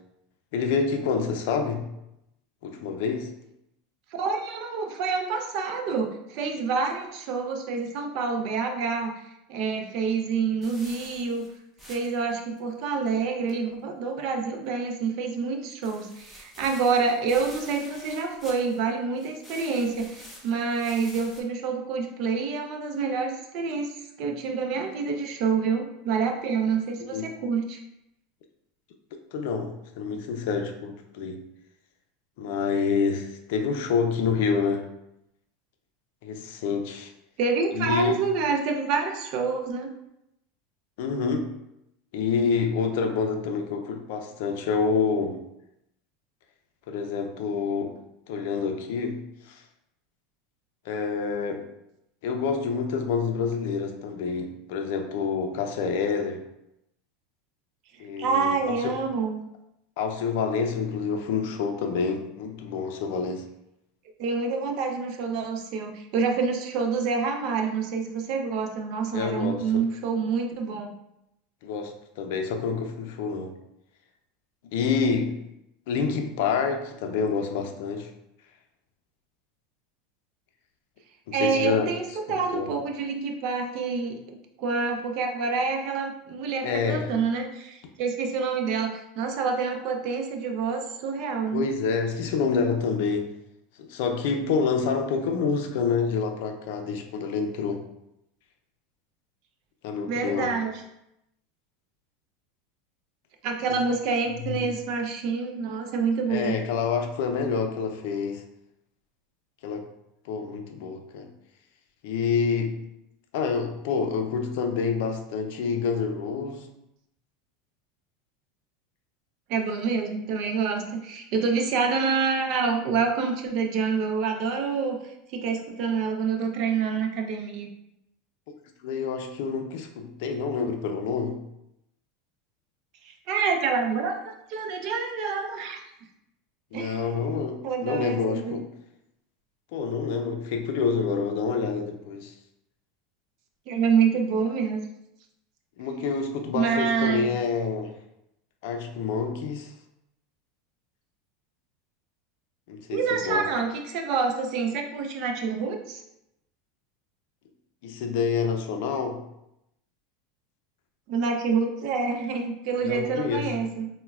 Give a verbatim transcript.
Ele veio aqui quando, você sabe? Última vez? Foi ano, foi ano passado. Fez vários shows, fez em São Paulo, B H, é, fez em, no Rio, fez, eu acho que em Porto Alegre. Ele rodou o Brasil bem, assim, fez muitos shows. Agora, eu não sei se você já foi, vale muita experiência, mas eu fui no show do Coldplay e é uma das melhores experiências que eu tive da minha vida de show, viu? Vale a pena, não sei se você curte. Tu não, sendo muito sincero, tipo, Coldplay. Mas teve um show aqui no Rio, né? Recente. Teve em vários E, lugares, teve vários shows, né? uhum. E outra banda também que eu curto bastante é o, por exemplo, tô olhando aqui, é, eu gosto de muitas bandas brasileiras também. Por exemplo, Cássia Eller, e Ai, Alceu, amo. Alceu Valença, inclusive eu fui no show também. Muito bom, Alceu Valença. Tenho muita vontade no show do Alceu. Eu já fui no show do Zé Ramalho, não sei se você gosta. Nossa, mas Eu é um, um gosto, show muito bom. gosto também, só que eu nunca fui no show não. E Linkin Park também eu gosto bastante. Não sei se É, eu já tenho escutado um pouco escutou. de Linkin Park, com a- porque agora é aquela mulher que tá É, cantando, né? Eu esqueci o nome dela. Nossa, ela tem uma potência de voz surreal, né? pois é, esqueci o nome dela também. Só que, pô, lançaram pouca música, né, de lá pra cá, desde quando ela entrou, na minha opinião. Verdade. Aquela música Emptiness Machine, nossa, é muito boa. É, aquela eu acho que foi a melhor que ela fez. Aquela, pô, muito boa, cara. E, ah, eu, pô, eu curto também bastante Guns N' Roses. É bom mesmo, também gosto. Eu tô viciada na Welcome to the Jungle. Eu adoro ficar escutando ela quando eu tô treinando na academia. Pô, essa daí eu acho que eu nunca escutei, não lembro pelo nome. É aquela Welcome to the Jungle. Não, não, Ela não lembro, eu começa acho que, eu- assim. pô, não lembro. Fiquei curioso agora, eu vou dar uma olhada depois. Ela é muito boa mesmo. Uma que eu escuto bastante também Mas é Arctic Monkeys. Não sei e se você nacional, o gosta. que que você gosta assim? Você curte Native Roots? Isso daí é nacional? O Native Roots é, pelo Não, jeito não você não conheço. conhece.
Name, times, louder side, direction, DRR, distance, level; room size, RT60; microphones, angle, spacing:
voice 1, 0.5-1.9 2.6-3.3 27.1-27.3 29.3-31.4 32.4-34.9 36.2-37.1 37.7-38.2 41.0-41.5 42.1-45.4 46.9-47.9 48.3-49.6 50.9-51.7 52.2-56.4 58.0-59.0 60.0-63.4 69.1-69.8 71.6-73.5 74.6-75.4 75.9-78.1 81.3-81.9 82.5-82.7 86.6-87.1 91.5-93.3 93.8-97.8 99.8-100.5 104.4-104.6 106.3-108.4 109.6-109.9 110.3-111.3 112.0-112.8 113.3-116.7 128.8-131.4 136.7-138.7 139.7-142.3 145.8-147.9 148.6-149.7 152.7-153.5 157.8-159.2 162.8-163.5, left 5 dB, 70° left, 5 dB, 0.4 m, -27 dB
voice 2, 4.1-9.2 9.5-11.5 11.9-23.9 24.2-27.8 37.4-39.9 58.2-59.4 64.2-70.9 81.3-91.6 100.1-100.8 103.4-106.6 119.5-125.0 125.3-127.7 133.0-135.8 136.7-137.0 137.6-138.6 143.7-144.8 146.5-147.3 152.9-156.0 161.1-163.9, right 5 dB, 55° right, 4 dB, 0.5 m, -27 dB
sound 1, 10.6-12.3 12.6-12.7 13.1-13.2 13.5-13.6 15.8-18.9 19.2-21.4, equal, ahead, 0.7 m, -48 dB
3.9 x 2.1 x 2.3 m, 0.83 s
supercardioid pair, 110°, 0 cm